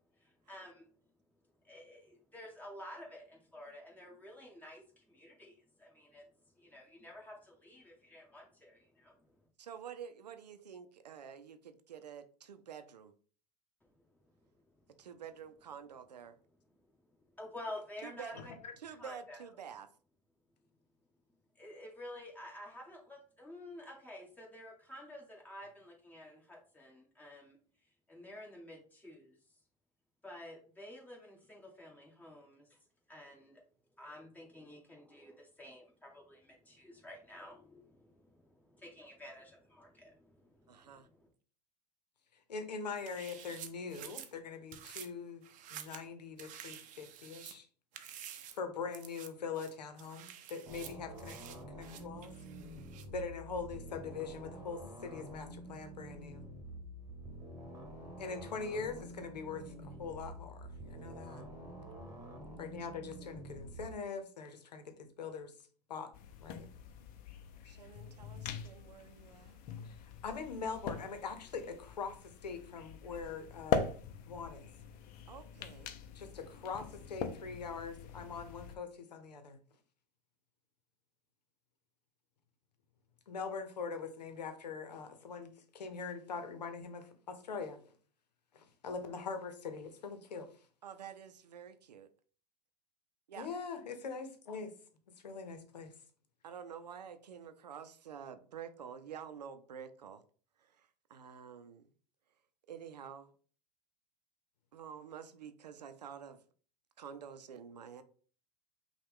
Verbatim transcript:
Um, it, there's a lot of it in Florida, and they're really nice communities. I mean, it's, you know, you never have to leave if you didn't want to, you know. So what do, what do you think uh, you could get a two-bedroom? A two-bedroom condo there? Uh, well, they're two not bed, two bed, two bath. It, it really, I, I haven't looked. Mm, okay, so there are condos that I've been looking at in Hudson, um, and they're in the mid twos, but they live in single-family homes, and I'm thinking you can do the same, probably mid twos right now, taking advantage of the market. Uh huh. In in my area, if they're new, they're going to be two ninety to three fifty ish for a brand new villa townhome that maybe have connected connected walls. That are in a whole new subdivision with the whole city as master plan, brand new. And in twenty years, it's going to be worth a whole lot more. You know that. Right now, they're just doing good incentives. They're just trying to get these builders bought, right? Shannon, tell us again where you're at. I'm in Melbourne. I'm actually across the state from where uh, Juan is. Okay. Just across the state, three hours. I'm on one coast, he's on the other. Melbourne, Florida was named after uh, someone came here and thought it reminded him of Australia. I live in the harbor city. It's really cute. Oh, that is very cute. Yeah. Yeah, it's a nice place. It's a really nice place. I don't know why I came across uh, Brickell. Y'all know Brickell. Um, anyhow, well, it must be because I thought of condos in Miami.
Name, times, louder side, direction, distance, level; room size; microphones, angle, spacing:
voice 1, 0.2-0.9 1.6-6.2 6.6-9.3 14.0-14.4 14.9-15.0 17.2-18.4 18.9-19.5 21.6-27.6 28.1-29.4 30.2-32.8 33.1-33.6 34.0-41.3, left 1 dB, 10° left, 1.9 m, -51 dB
voice 2, 9.6-13.1 15.0-16.4 18.0-18.3 18.8-19.9 40.7-41.1 67.7-69.6 75.3-75.9 90.8-92.1 93.3-93.5 96.4-100.2 100.6-101.9 102.7-103.3 104.7-106.4 107.0-108.0, right 7 dB, 85° right, 0.5 m, -49 dB
voice 3, 18.3-18.7 42.5-45.4 45.7-47.7 48.5-51.4 51.7-52.3 53.0-56.4 58.2-61.4 62.6-65.5 65.9-66.1 66.4-66.7 69.8-73.8 74.3-74.7 76.1-79.6 83.3-87.8 88.5-90.5 93.4-94.7 95.2-95.9, left 5 dB, 85° left, 0.8 m, -42 dB
sound 1, 43.0-44.3 44.7-45.1 45.4-46.1 46.4-47.6 47.9-48.6 48.9-49.3 49.5-53.1, right 10 dB, 40° right, 0.6 m, -50 dB
sound 2, 50.7-63.9, right 1 dB, 15° right, 1.7 m, -48 dB
sound 3, 66.1-78.8, left 6 dB, 45° left, 0.6 m, -42 dB
5.6 x 2.4 x 3.6 m
hypercardioid pair, 95°, 21 cm